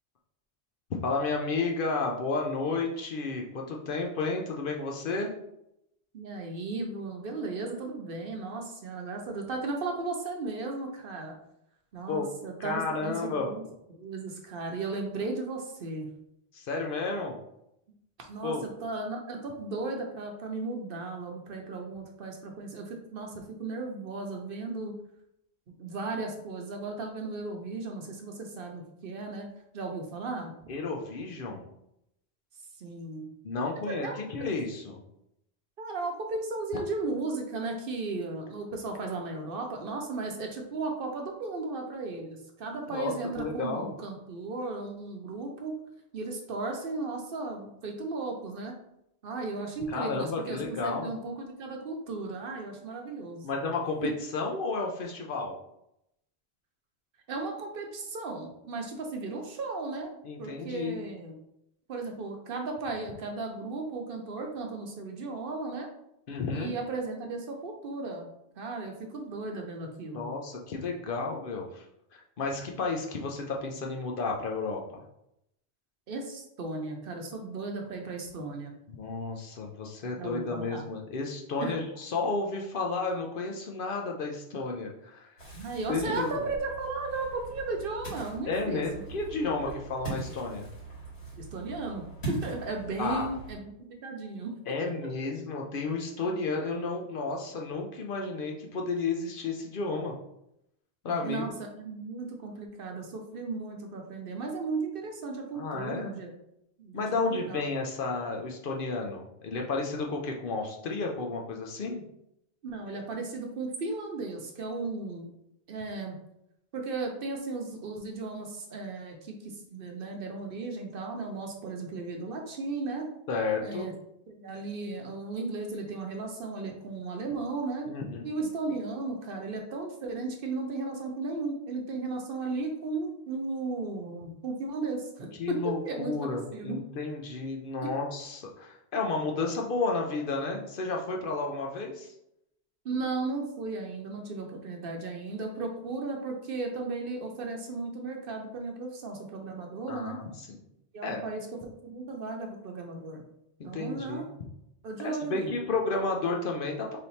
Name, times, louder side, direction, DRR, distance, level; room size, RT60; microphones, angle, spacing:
voice 1, 0.9-5.3 12.1-12.3 12.6-13.5 16.5-17.4 18.4-18.6 30.7-31.7 33.4-35.0 42.9-43.9 49.9-51.1 53.4-55.6 60.2-61.0 66.3-66.7 70.1-71.8 72.1-75.0 78.9-85.3 85.9-86.3 88.5-90.7 93.0-93.3 94.7-100.1 101.0-101.5 105.5-106.2 106.9-112.0 123.3-123.9 127.9-128.2 135.4-142.1 149.9-150.6 151.0-151.2 153.7-154.2 155.0-157.0, left 3 dB, 60° left, 1 dB, 0.7 m, -32 dB
voice 2, 6.1-11.3 11.9-13.6 13.9-16.1 18.2-24.9 25.8-29.5 29.7-30.5 32.8-33.3 33.9-34.2 35.8-45.7 46.1-48.7 49.2-53.5 57.3-60.1 60.4-61.4 61.9-65.9 66.5-68.3 68.6-70.3 76.1-78.7 80.2-80.9 81.6-81.8 85.5-89.0 89.7-89.8 91.4-93.7 94.0-94.5 101.1-106.4 106.8-107.6 112.6-115.3 115.7-116.2 116.7-123.0 123.6-123.9 124.3-127.9 128.2-136.8 142.8-150.2 150.9-153.2 153.6-154.3 154.8-155.5, right 3 dB, 60° right, 2 dB, 0.8 m, -35 dB
Ocean, 85.4-93.5, right 2 dB, 90° left, 1.9 m, -41 dB
3.3 x 2.9 x 4.1 m, 0.81 s
omnidirectional pair, 1.1 m